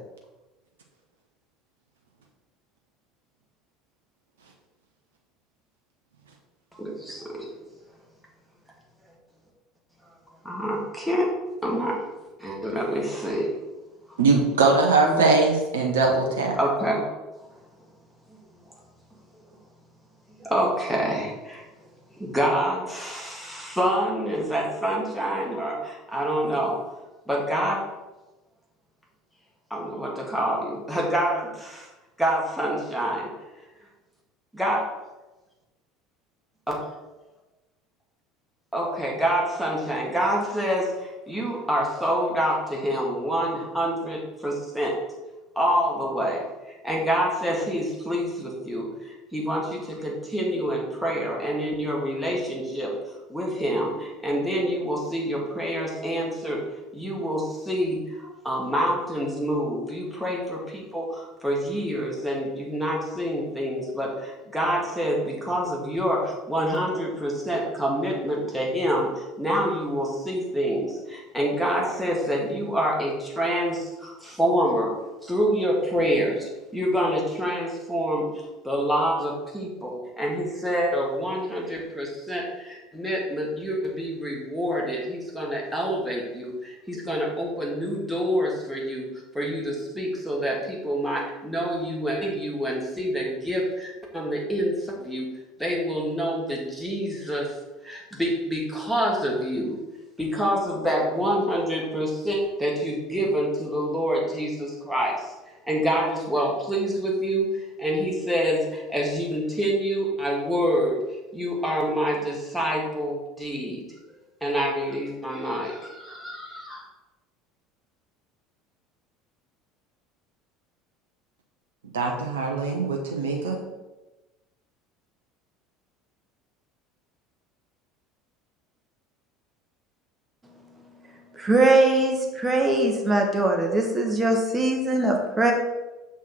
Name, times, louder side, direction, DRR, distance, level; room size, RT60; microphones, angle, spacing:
voice 1, 6.7-7.5 10.4-12.1 12.4-13.6 14.1-14.2 15.0-15.3 16.6-17.1 20.4-21.7 22.2-26.8 27.3-27.8 29.7-31.9 32.2-33.3 34.6-34.8 36.7-36.8 38.7-45.0 45.6-52.9 53.3-56.6 56.9-74.9 75.2-95.3 95.6-97.5 97.8-99.8 100.2-105.3 105.6-111.0 111.3-113.8 114.4-116.9, equal, ahead, -3 dB, 1.7 m, -27 dB
voice 2, 14.2-16.6 121.9-123.6, right 3 dB, 70° right, 2 dB, 0.6 m, -21 dB
voice 3, 131.3-135.5, right 2 dB, 15° right, 2 dB, 1.1 m, -21 dB
6.1 x 3.5 x 4.4 m, 1.1 s
figure-of-eight pair, 65°, 0 cm